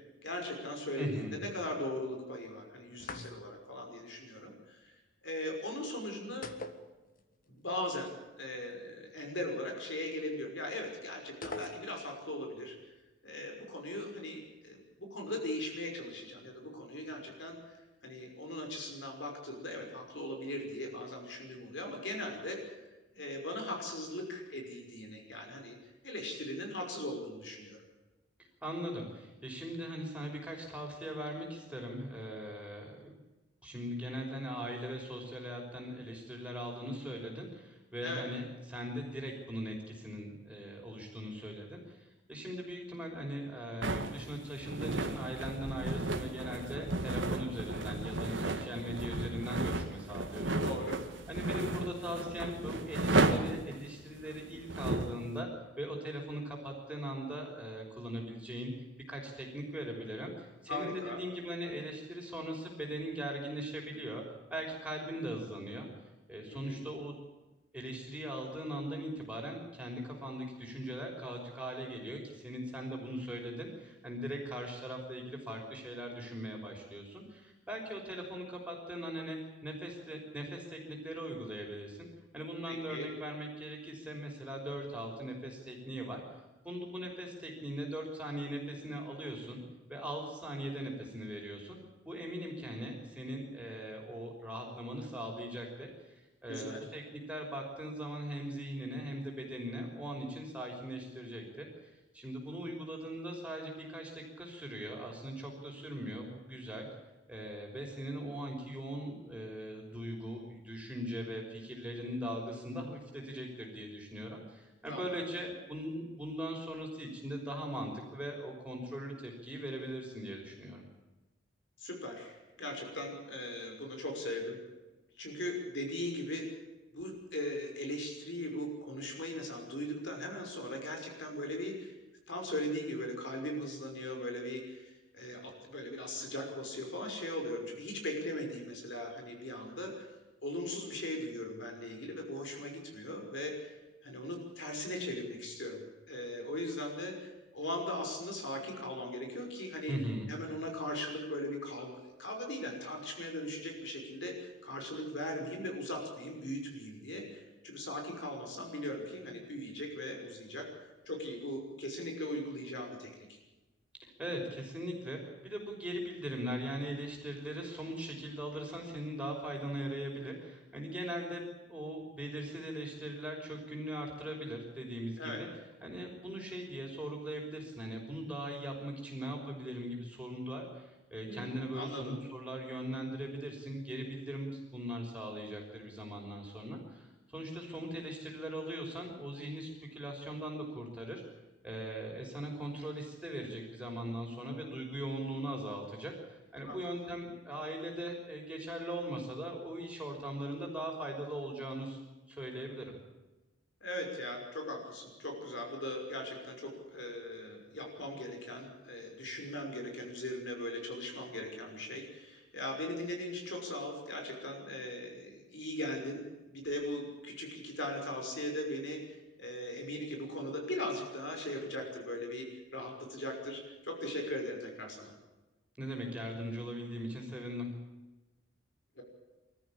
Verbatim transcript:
gerçekten Hı hı. söylediğinde ne kadar doğruluk payı var, hani, yüzdesel olarak falan diye düşünüyorum. Eee, onun sonucunda bazen, eee, ender olarak şeye gelebiliyorum. Ya, evet, gerçekten belki biraz haklı olabilir. Eee, bu konuyu, hani, eee, bu konuda değişmeye çalışacağım ya da bu konuyu gerçekten, hani, onun açısından baktığımda evet, haklı olabilir diye bazen düşündüğüm oluyor ama genelde, eee, bana haksızlık edildiğini, yani, hani, eleştirinin haksız olduğunu düşünüyorum. Anladım. Ya, şimdi, hani, sana birkaç tavsiye vermek isterim. Eee, şimdi genelde, hani, aile ve sosyal hayattan eleştiriler aldığını söyledin ve, Evet. hani, sende direkt bunun etkisinin, eee, oluştuğunu söyledin. E, şimdi büyük ihtimal, hani, eee, yurt dışına taşındığın için ailenden ayrıldın ve genelde telefon üzerinden ya da, hani, sosyal medya üzerinden görüşme sağlıyorsun. Doğru. Hani, benim burada tavsiyem bu eleştiri eleştirileri ilk aldığında ve o telefonu kapattığın anda, eee, kullanabileceğin birkaç teknik verebilirim. Senin de Harika. dediğin gibi, hani, eleştiri sonrası bedenin gerginleşebiliyor. Belki kalbin de hızlanıyor. Eee, Hı hı. sonuçta o eleştiriyi aldığın andan itibaren kendi kafandaki düşünceler kaotik hâle geliyor ki senin sen de bunu söyledin. Hani, direkt karşı tarafla ilgili farklı şeyler düşünmeye başlıyorsun. Belki o telefonu kapattığın an, hani, nefes te nefes teknikleri uygulayabilirsin. Hani, bundan da Peki. örnek vermek gerekirse mesela dört altı nefes tekniği var. Bunda bu nefes tekniğinde dört saniye nefesini alıyorsun ve altı saniyede nefesini veriyorsun. Bu eminim ki, hani, senin, eee, o rahatlamanı sağlayacaktır. Eee, Güzel. bu teknikler baktığın zaman hem zihnini hem de bedenini o an için sakinleştirecektir. Şimdi bunu uyguladığında sadece birkaç dakika sürüyor. Aslında çok da sürmüyor. Bu güzel, eee, ve senin o anki yoğun, eee, duygu, düşünce ve fikirlerinin dalgasını da hafifletecektir diye düşünüyorum. Hani, Tamam. böylece bunun bundan sonrası için de daha mantıklı ve o kontrollü tepkiyi verebilirsin diye düşünüyorum. Süper. Gerçekten, eee, bunu çok sevdim. Çünkü dediğin gibi bu, eee, eleştiriyi, bu konuşmayı mesela duyduktan hemen sonra gerçekten böyle bir tam söylediğin gibi böyle kalbim hızlanıyor, böyle bir, eee, at böyle biraz sıcak basıyor falan, şey oluyorum çünkü hiç beklemediğim mesela, hani, bir anda olumsuz bir şey duyuyorum benle ilgili ve bu hoşuma gitmiyor ve, hani, onu tersine çevirmek istiyorum. Eee, o yüzden de o anda aslında sakin kalmam gerekiyor ki, Hı hani, hı. hemen ona karşılık böyle bir kavga kavga değil, hani, tartışmaya dönüşecek bir şekilde karşılık vermeyeyim ve uzatmayayım, büyütmeyeyim diye. Çünkü sakin kalmazsam biliyorum ki, hani, büyüyecek ve uzayacak. Çok iyi. Bu kesinlikle uygulayacağım bir teknik. Evet, kesinlikle. Bir de bu geri bildirimler, yani eleştirileri somut şekilde alırsan senin daha faydana yarayabilir. Hani genelde o belirsiz eleştiriler çökkünlüğü arttırabilir dediğimiz Evet, gibi. Hani bunu şey diye sorgulayabilirsin. Hani bunu daha iyi yapmak için ne yapabilirim gibi sorular, eee, kendine hımm, böyle somut anladım. sorular yönlendirebilirsin. Geri bildirim bunlar sağlayacaktır bir zamandan sonra. Sonuçta somut eleştiriler alıyorsan o zihni spekülasyondan da kurtarır. Eee, e, sana kontrol hissi de verecek bir zamandan sonra ve duygu yoğunluğunu azaltacak. Hani, bu Haklısın. yöntem ailede, eee, geçerli olmasa da o iş ortamlarında daha faydalı olacağını s söyleyebilirim. Evet ya, çok haklısın. Çok güzel. Bu da gerçekten çok, eee, yapmam gereken, eee, düşünmem gereken, üzerine böyle çalışmam gereken bir şey. Ya, beni dinlediğin için çok sağ ol. Gerçekten, eee, iyi geldin. Bir de bu küçük iki tane tavsiye de beni, eee, eminim ki bu konuda birazcık daha şey yapacaktır, böyle bir rahatlatacaktır. Çok teşekkür ederim tekrar sana. Ne demek, yardımcı olabildiğim için sevindim.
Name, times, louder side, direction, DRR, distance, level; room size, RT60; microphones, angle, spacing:
voice 1, 0.2-4.9 5.2-6.5 7.5-12.8 13.2-17.8 18.0-22.8 23.1-25.8 26.0-27.8 38.0-38.2 50.5-51.0 60.7-61.2 66.5-66.9 82.7-83.1 96.5-96.9 114.9-115.1 121.8-124.6 125.2-126.4 126.9-132.0 132.3-140.1 140.4-149.9 150.3-160.7 161.1-163.4 175.2-175.4 181.3-182.1 196.7-196.8 203.8-225.1 229.0-229.1, left 1 dB, 70° left, 3 dB, 5.9 m, -39 dB
voice 2, 1.0-1.3 28.6-33.2 33.6-50.7 51.3-55.5 55.8-58.7 59.1-64.2 64.5-65.9 66.3-67.2 67.7-82.1 82.3-86.2 86.6-89.6 89.9-91.8 92.1-101.7 102.1-106.9 107.3-120.8 149.9-150.3 164.0-175.5 175.8-187.1 187.3-191.2 191.6-202.0 202.3-203.0 225.8-227.7, equal, 5° right, -1 dB, 5.8 m, -40 dB
sound 1, 3.0-3.7 6.4-7.5 7.7-7.8 11.4-12.2, left 3 dB, 45° left, 1.7 m, -43 dB
sound 2, 43.8-55.2, right 2 dB, 75° right, 2.0 m, -34 dB
24.5 x 14.5 x 8.8 m, 1.1 s
head